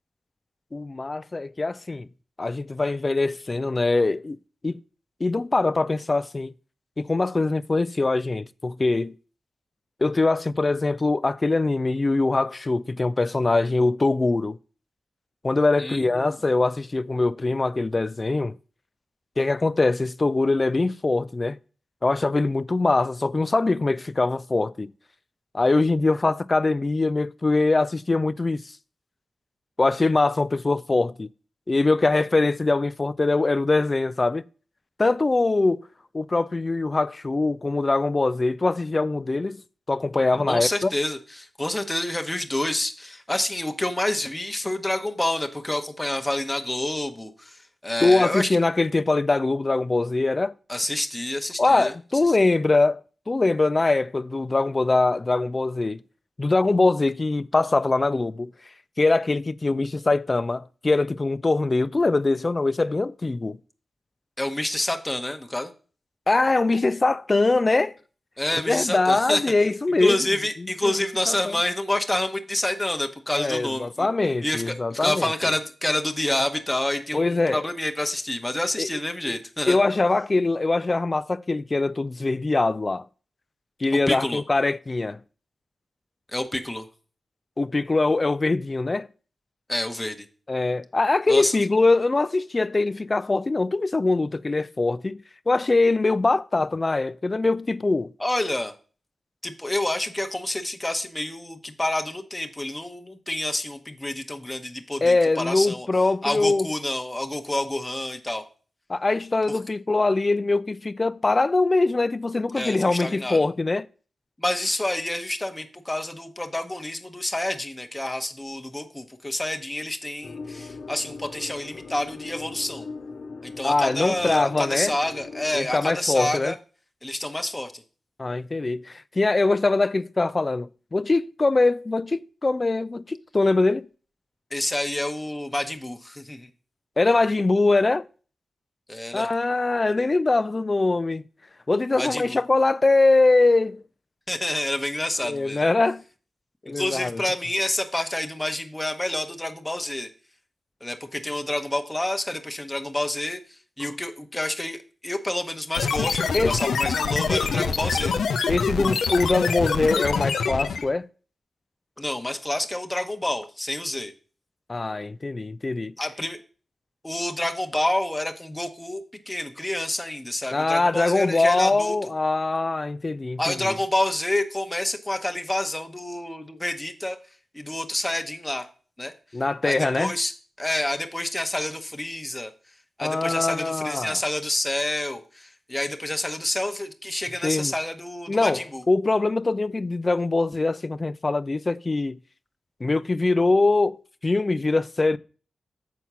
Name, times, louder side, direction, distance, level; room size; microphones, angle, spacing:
voice 1, 0.7-2.1 2.4-4.4 4.6-4.8 5.2-6.5 7.0-9.2 10.0-14.6 15.4-18.6 19.4-21.6 22.0-24.9 25.5-28.8 29.8-31.3 31.7-34.4 35.0-35.9 36.1-39.6 39.9-40.9 48.0-50.5 51.6-53.0 53.3-56.0 56.4-58.5 59.0-63.6 66.3-68.0 68.5-70.3 70.6-71.6 73.3-75.3 77.1-77.6 78.8-78.9 79.3-79.4 79.7-83.1 83.8-85.2 87.6-89.1 90.5-98.1 105.0-106.7 108.9-113.9 123.6-124.9 125.5-126.5 128.2-133.9 137.0-138.1 139.1-141.2 141.7-143.8 145.2-146.0 146.7-147.2 156.3-156.6 157.3-157.4 158.5-161.1 164.7-165.9 170.5-173.8 179.3-180.1 183.0-184.2 187.4-187.7 188.3-192.2 192.8-195.2, left 3 dB, 40° left, 0.3 m, -23 dB
voice 2, 15.8-16.3 40.5-48.5 50.7-51.9 64.4-65.7 68.4-69.4 70.0-74.1 74.4-79.8 84.1-84.4 86.3-86.9 89.7-90.2 91.3-91.6 98.2-98.7 99.4-105.9 106.2-108.5 109.5-109.6 112.5-113.5 114.4-122.9 123.4-126.5 127.0-127.8 134.5-136.5 138.9-139.3 142.0-142.4 144.3-145.7 146.7-150.1 150.8-158.1 162.0-164.1 166.0-166.4 167.0-172.1 173.4-177.2 177.5-178.7 179.0-179.1 179.6-180.3 180.6-182.5 183.0-188.8, left 1 dB, 15° left, 1.0 m, -28 dB
sound 1, 120.2-126.0, left 4 dB, 75° left, 0.9 m, -39 dB
sound 2, 155.7-160.9, left 5 dB, 90° left, 0.5 m, -25 dB
7.0 x 4.3 x 6.1 m
cardioid pair, 50°, 0 cm